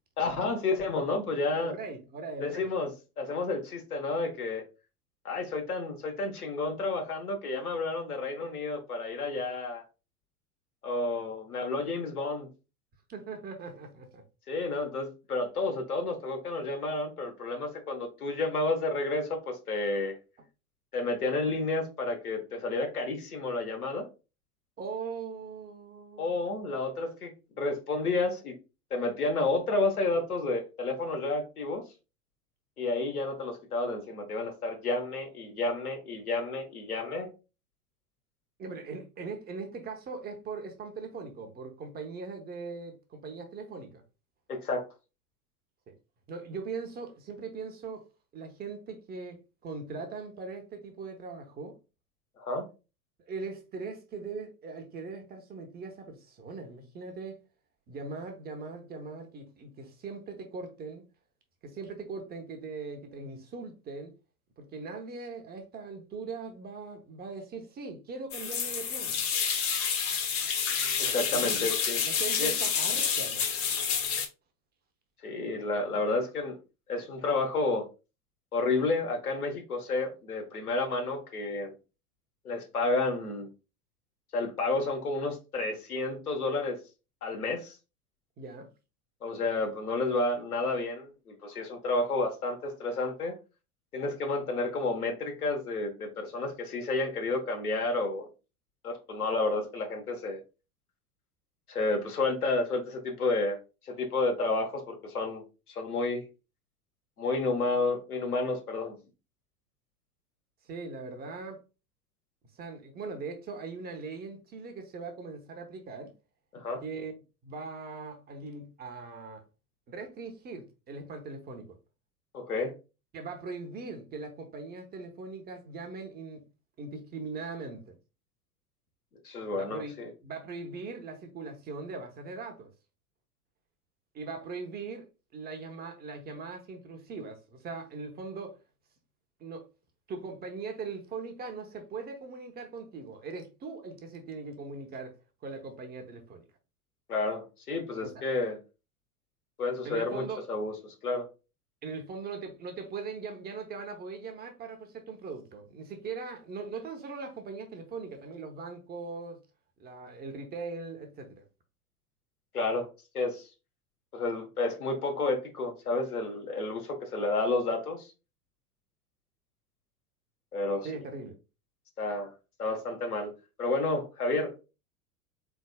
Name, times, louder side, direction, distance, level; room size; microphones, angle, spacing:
voice 1, 0.2-1.7 2.4-2.9 3.2-4.6 5.2-9.8 10.8-12.5 14.5-20.1 20.9-24.1 26.2-28.6 28.9-31.8 32.8-37.3 44.5-44.8 52.4-52.7 71.0-72.0 72.4-72.5 75.2-76.6 76.9-77.9 78.5-81.7 82.4-83.5 84.3-86.8 87.2-87.8 89.2-93.3 93.9-98.3 98.8-100.4 101.7-103.6 103.8-106.2 107.2-109.0 116.5-116.8 122.3-122.7 129.2-130.1 147.1-148.6 149.6-151.2 162.5-162.9 163.1-163.5 164.1-168.1 170.5-170.9 172.0-172.3 172.6-173.3 173.6-174.6, left 3 dB, 80° left, 1.2 m, -31 dB
voice 2, 1.5-2.7 13.1-14.2 24.8-26.5 38.6-44.0 45.9-46.0 46.3-48.0 48.3-51.8 53.3-57.4 57.9-61.1 61.6-64.1 64.6-69.2 71.2-71.7 72.0-73.5 88.4-88.7 110.6-111.6 112.6-116.1 116.8-117.2 117.4-119.4 119.9-121.8 123.1-126.4 126.8-128.0 129.5-129.9 130.2-132.7 134.1-135.1 135.3-138.6 139.4-139.7 140.1-145.1 145.4-146.5 148.0-148.1 149.8-150.4 151.8-159.4 159.8-161.4 170.8-171.3, right 4 dB, 20° right, 0.7 m, -40 dB
sound 1, 68.3-74.3, left 7 dB, 30° left, 0.8 m, -29 dB
3.9 x 3.4 x 2.2 m
figure-of-eight pair, 90°, 44 cm